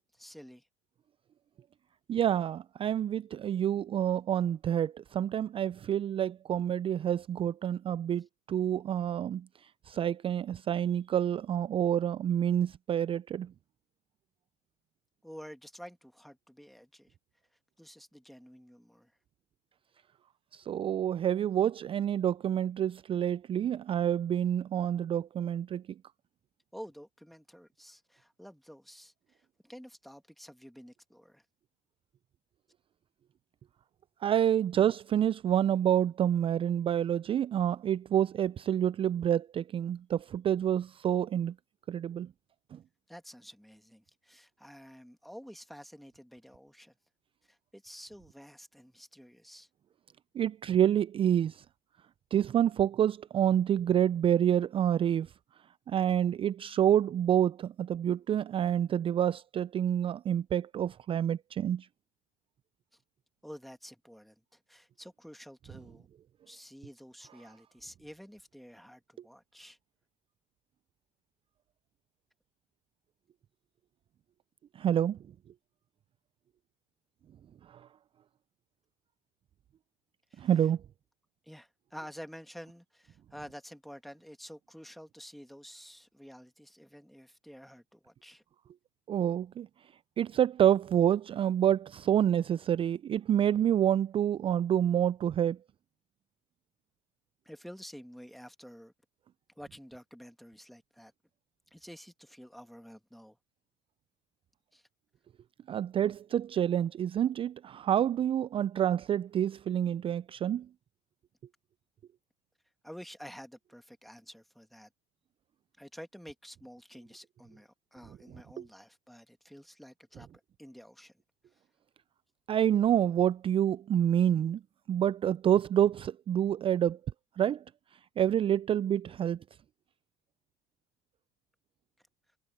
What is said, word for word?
silly. Yeah, I'm with you uh, on that. Sometimes I feel like comedy has gotten a bit too um, psych- cynical uh, or uh, mean spirited. Or just trying too hard to be edgy. Loses the genuine humor. So, have you watched any documentaries lately? I've been on the documentary kick. Oh, documentaries. Love those. What kind of topics have you been exploring? I just finished one about the marine biology. Uh, it was absolutely breathtaking. The footage was so incredible. That sounds amazing. I'm always fascinated by the ocean. It's so vast and mysterious. It really is. This one focused on the Great Barrier uh, Reef and it showed both the beauty and the devastating uh, impact of climate change. Oh, that's important. It's so crucial to see those realities, even if they're hard to watch. Hello? Hello? Yeah, uh, as I mentioned, uh, that's important. It's so crucial to see those realities, even if they are hard to watch. Okay. It's a tough watch, uh, but so necessary. It made me want to uh, do more to help. I feel the same way after watching documentaries like that. It's easy to feel overwhelmed though. Uh, that's the challenge, isn't it? How do you uh, translate this feeling into action? I wish I had the perfect answer for that. I try to make small changes on my o- uh, in my own life, but it feels like a drop in the ocean. I know what you mean, but uh, those dopes do add up, right? Every little bit helps.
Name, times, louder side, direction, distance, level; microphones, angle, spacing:
voice 1, 0.1-0.7 15.2-17.1 17.8-19.1 26.7-29.4 29.6-31.4 43.1-46.9 47.5-49.7 63.4-66.1 66.5-69.8 80.3-80.5 81.5-88.4 97.4-98.9 99.6-101.1 101.7-103.4 104.7-104.9 112.8-114.9 115.8-120.3 120.6-121.1, equal, ahead, 2.5 m, -50 dB
voice 2, 2.1-13.5 20.5-25.8 34.2-41.5 41.9-42.3 42.7-42.8 50.3-51.6 52.3-55.3 55.9-61.9 74.8-75.2 77.7-77.9 80.4-80.8 89.1-89.7 90.2-95.6 105.7-110.7 118.6-118.7 122.5-124.6 124.9-127.0 127.4-127.6 128.2-129.4, right 10 dB, 35° right, 0.5 m, -28 dB
hypercardioid pair, 75°, 16 cm